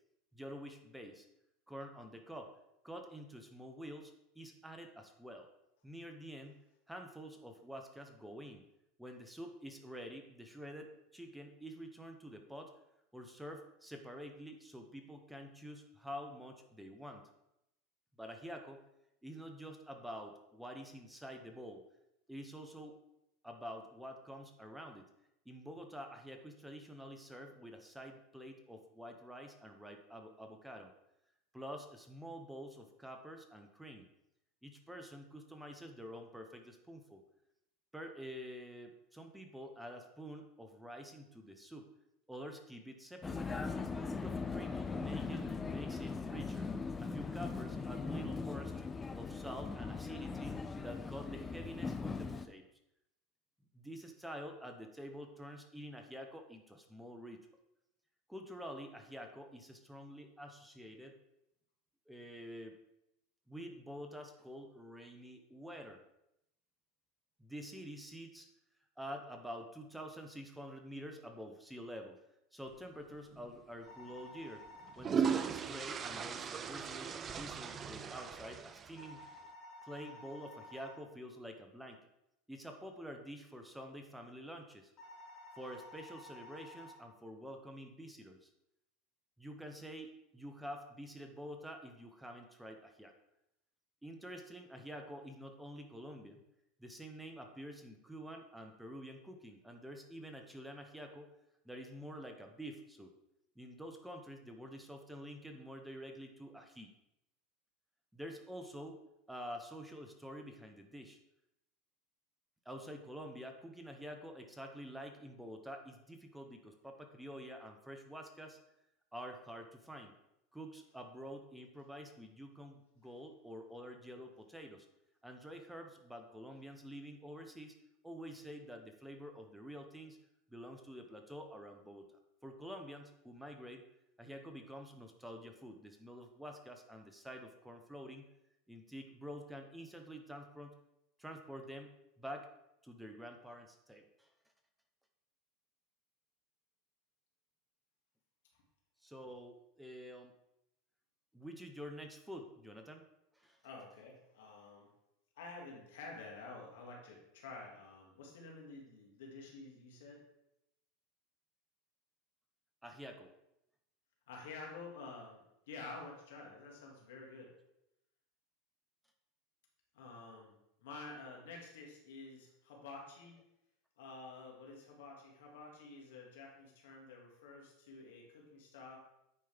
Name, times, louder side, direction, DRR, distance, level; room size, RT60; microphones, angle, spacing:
voice 1, 0.3-1.3 1.7-2.5 2.8-5.5 5.8-6.6 6.9-8.6 9.0-12.7 13.1-17.2 18.2-18.8 19.2-21.8 22.3-23.0 23.4-25.1 25.4-30.9 31.5-34.0 34.6-37.2 37.9-41.9 42.3-43.5 43.9-46.7 47.0-48.7 49.1-52.7 53.7-57.5 58.3-61.2 62.1-62.8 63.5-66.0 67.4-68.5 69.0-72.2 72.5-74.6 75.0-79.2 79.8-82.1 82.5-84.9 85.5-88.5 89.4-93.1 94.0-96.4 96.8-101.3 101.6-103.1 103.6-106.9 108.1-109.0 109.3-111.2 112.6-118.6 119.1-120.1 120.5-124.9 125.2-127.7 128.0-130.2 130.5-133.8 134.2-138.2 138.7-140.8 141.2-142.5 142.8-144.3 149.0-150.3 151.3-153.0 153.3-153.6 162.8-163.3, equal, 5° right, 4 dB, 1.0 m, -48 dB
Vehicle, 43.2-52.5, left 4 dB, 20° left, 0.5 m, -40 dB
sound 1, 73.3-73.5 74.7-79.3, right 6 dB, 30° right, 0.5 m, -38 dB
sound 2, 73.8-75.0 79.0-81.0 85.0-87.0, left 1 dB, 35° left, 3.3 m, -53 dB
voice 2, 153.6-154.9 155.4-160.2 164.3-165.4 165.7-167.5 169.9-170.5 170.8-173.3 174.0-179.0, left 3 dB, 85° left, -1 dB, 2.4 m, -50 dB
9.5 x 5.2 x 3.6 m, 0.84 s
supercardioid pair, 110°, 0 cm